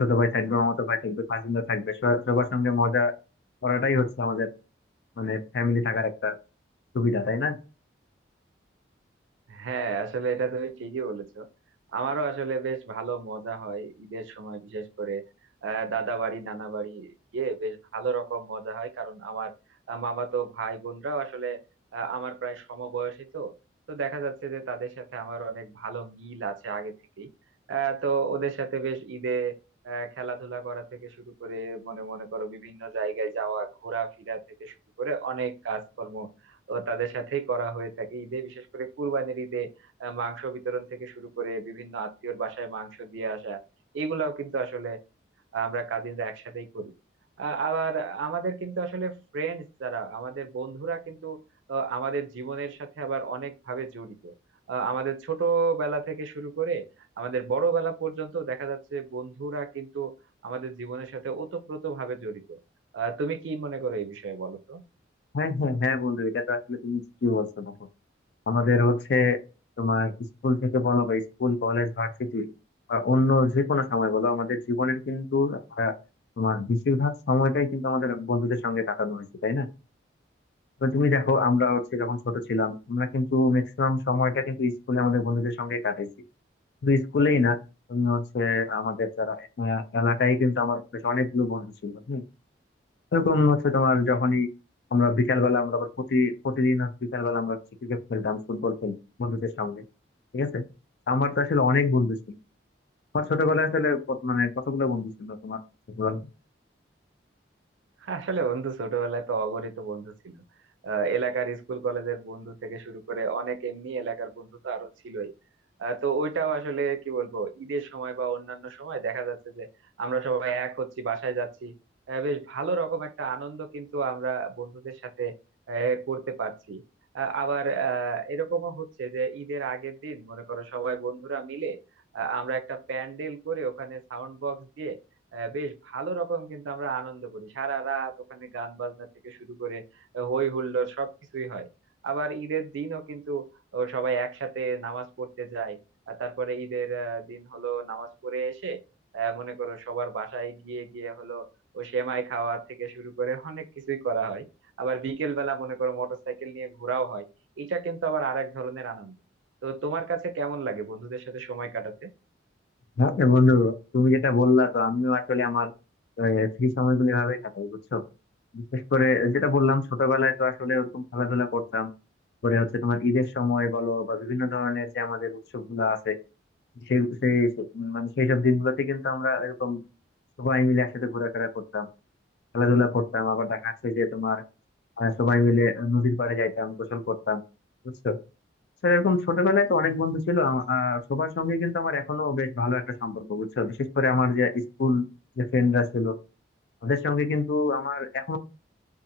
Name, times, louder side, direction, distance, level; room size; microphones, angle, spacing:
voice 1, 0.0-3.1 3.6-4.5 5.2-6.4 6.9-7.6 65.3-67.7 68.5-69.4 69.8-70.1 70.4-72.5 72.9-75.9 76.4-79.7 80.8-86.1 86.8-87.6 87.9-92.2 93.1-94.5 94.9-99.8 100.3-100.6 101.1-102.4 103.1-105.6 106.0-106.2 163.0-165.7 166.2-168.0 168.5-171.9 172.4-176.2 176.9-179.8 180.4-181.9 182.5-184.4 185.0-187.4 187.8-188.2 188.8-195.1 195.4-196.1 196.8-198.4, left 3 dB, 60° left, 0.4 m, -25 dB
voice 2, 9.5-11.5 11.9-15.2 15.6-19.5 19.9-21.6 21.9-23.5 23.9-27.3 27.7-29.6 29.8-36.3 36.7-39.7 40.0-43.6 43.9-45.0 45.5-46.9 47.4-51.4 51.7-54.3 54.7-56.8 57.2-60.2 60.4-62.6 62.9-64.8 108.0-110.4 110.8-115.3 115.8-119.7 120.0-121.7 122.1-125.3 125.7-126.8 127.1-131.8 132.1-135.0 135.3-139.8 140.1-141.7 142.0-143.5 143.7-145.8 146.1-148.8 149.1-151.5 151.7-154.5 154.8-157.3 157.6-159.2 159.6-162.1, right 5 dB, 80° right, 0.4 m, -31 dB
2.6 x 2.4 x 2.6 m
head